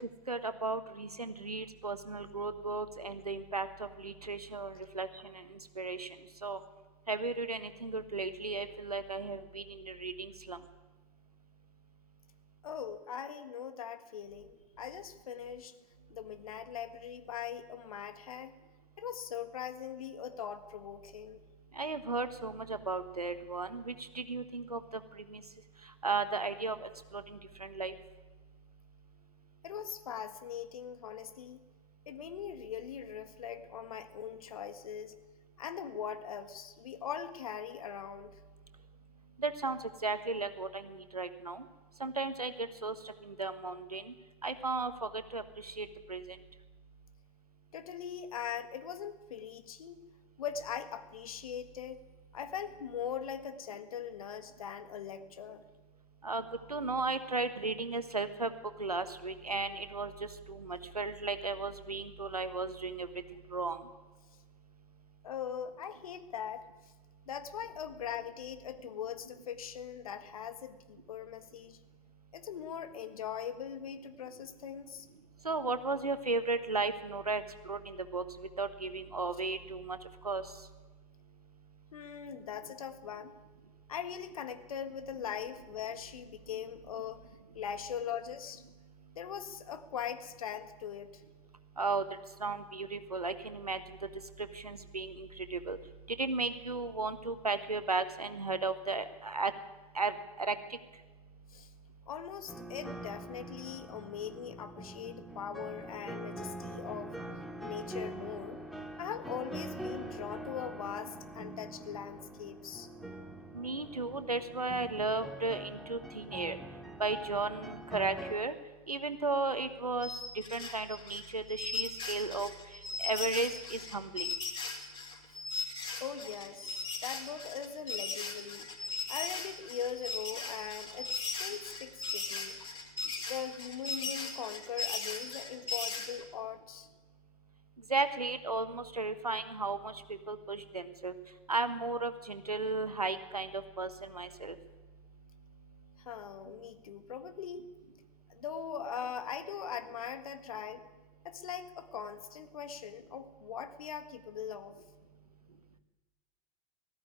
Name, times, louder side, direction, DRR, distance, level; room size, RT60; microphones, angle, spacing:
voice 1, 0.3-6.1 6.4-6.6 7.1-10.6 21.8-24.8 25.3-25.4 26.0-27.9 39.4-41.6 42.0-44.0 44.4-46.2 56.2-56.4 56.7-58.5 58.8-60.1 60.5-63.1 63.5-63.8 75.4-78.2 78.6-80.0 80.2-80.4 91.8-92.0 92.4-93.8 94.6-95.8 96.2-99.5 99.9-100.5 113.5-116.6 117.0-118.5 118.9-120.1 120.5-122.5 123.0-124.3 137.9-140.0 140.3-141.1 141.5-144.5, right 3 dB, 90° right, 10 dB, 1.3 m, -35 dB
voice 2, 12.6-15.7 16.1-18.6 19.0-21.4 29.6-31.6 32.1-35.1 35.6-38.3 47.7-50.0 50.4-52.0 52.3-55.6 65.2-66.7 67.3-71.8 72.3-75.1 81.9-83.3 83.9-87.3 87.5-88.6 89.1-91.2 101.5-101.7 102.1-107.1 107.6-108.6 109.0-112.9 125.3-125.4 126.0-128.7 129.1-132.6 133.0-136.9 146.0-147.7 148.3-150.8 151.2-154.8, left 8 dB, 70° left, 10 dB, 1.7 m, -41 dB
sound 1, 102.5-118.3, right 1 dB, ahead, 2.2 m, -44 dB
sound 2, 120.0-136.2, left 4 dB, 30° left, 4.9 m, -38 dB
19.0 x 14.5 x 9.7 m, 1.2 s
figure-of-eight pair, 90°, 19 cm